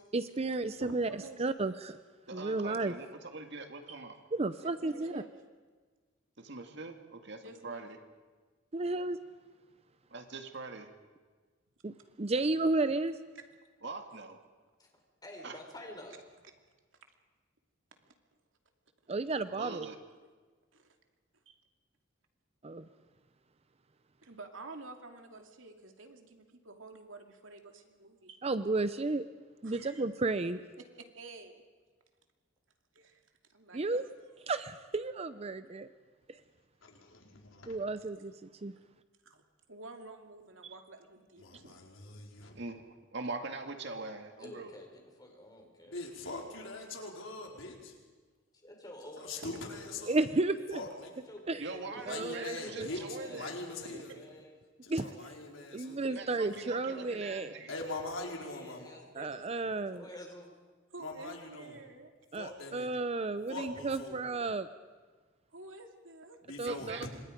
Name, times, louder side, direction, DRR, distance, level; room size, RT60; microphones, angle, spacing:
voice 1, 0.1-1.1 1.4-1.9 2.3-3.0 4.4-5.2 8.7-9.2 11.8-13.2 19.1-19.9 22.6-22.9 28.4-29.3 29.6-30.6 33.7-34.0 34.5-35.9 36.3-36.4 37.7-38.8 40.6-40.7 50.1-50.8 51.5-51.7 52.1-52.9 54.9-55.3 55.7-57.5 59.2-60.0 62.3-64.7 66.6-67.1, right 3 dB, 30° right, 12 dB, 0.6 m, -33 dB
voice 2, 0.7-1.6 3.9-4.0 4.6-5.3 7.4-7.8 20.7-21.0 21.5-21.6 24.2-28.4 29.6-30.1 30.8-31.6 32.9-33.2 33.5-34.0 39.2-39.4 39.7-41.8 49.4-49.7 53.8-54.2 59.2-59.5 60.9-62.1 65.5-66.4, right 3 dB, 80° right, 4 dB, 2.6 m, -50 dB
voice 3, 2.3-4.1 6.4-8.0 10.1-10.9 13.8-14.4 15.4-15.6 19.6-20.0 42.5-44.7 51.6-53.5 56.1-57.8 66.6-67.1, right 3 dB, 60° right, 5 dB, 2.2 m, -43 dB
voice 4, 15.2-16.1 44.4-46.0 48.6-50.7 51.3-52.3 52.6-54.5 55.6-57.2 58.2-60.5 63.6-64.5, left 1 dB, 20° left, 1 dB, 5.1 m, -51 dB
voice 5, 36.8-37.8 41.4-42.6 45.9-47.9 49.2-50.2 50.7-51.2 52.0-54.1 54.8-56.0 57.7-58.9 61.0-61.7 62.4-62.9 63.5-64.1 66.5-67.1, left 2 dB, 80° left, 0 dB, 4.6 m, -42 dB
29.5 x 26.0 x 5.2 m, 1.4 s
head